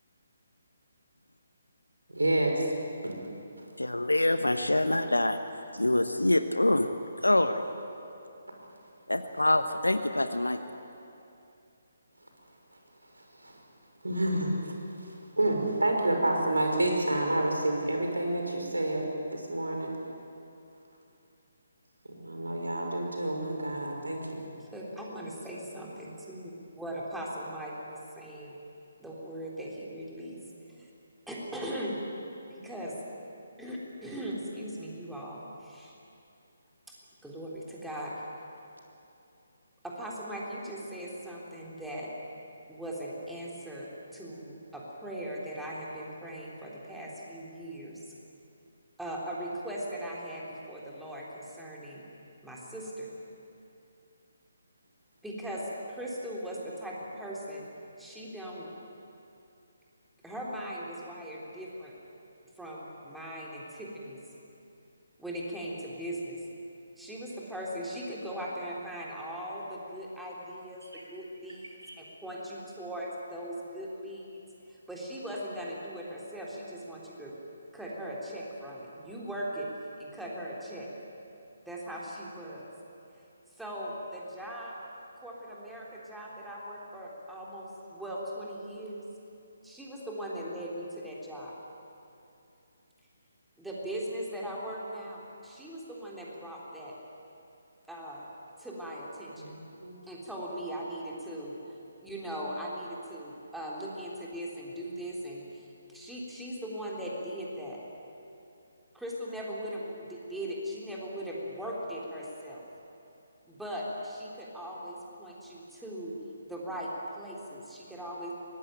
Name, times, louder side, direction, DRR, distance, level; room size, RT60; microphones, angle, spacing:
voice 1, 2.1-2.7 3.6-3.7 4.6-4.7 13.4-13.6 14.0-14.7 15.0-19.0 19.3-19.9 22.0-24.5 70.9-71.0 71.8-71.9 99.4-99.6 99.8-99.9, right 1 dB, 75° right, 2 dB, 5.5 m, -29 dB
voice 2, 3.8-5.4 5.8-6.9 7.2-7.6 9.1-10.6, left 1 dB, 80° left, 9 dB, 1.1 m, -25 dB
voice 3, 24.6-26.1 26.8-28.6 29.0-30.4 30.8-30.9 31.3-32.0 32.5-32.9 33.6-35.9 37.2-38.1 39.8-42.1 42.7-48.0 49.0-52.0 52.4-53.1 55.2-57.7 58.0-58.7 60.2-61.9 62.6-64.2 65.2-66.4 67.0-74.4 74.7-77.3 77.7-79.7 80.0-80.9 81.7-82.6 83.6-84.8 85.2-89.1 89.6-91.6 93.6-96.9 97.9-98.3 98.6-99.6 100.1-101.8 102.0-107.8 108.9-112.6 113.5-116.1 116.5-118.3, equal, ahead, -5 dB, 3.7 m, -39 dB
23.5 x 19.0 x 9.0 m, 2.7 s
figure-of-eight pair, 140°, 0 cm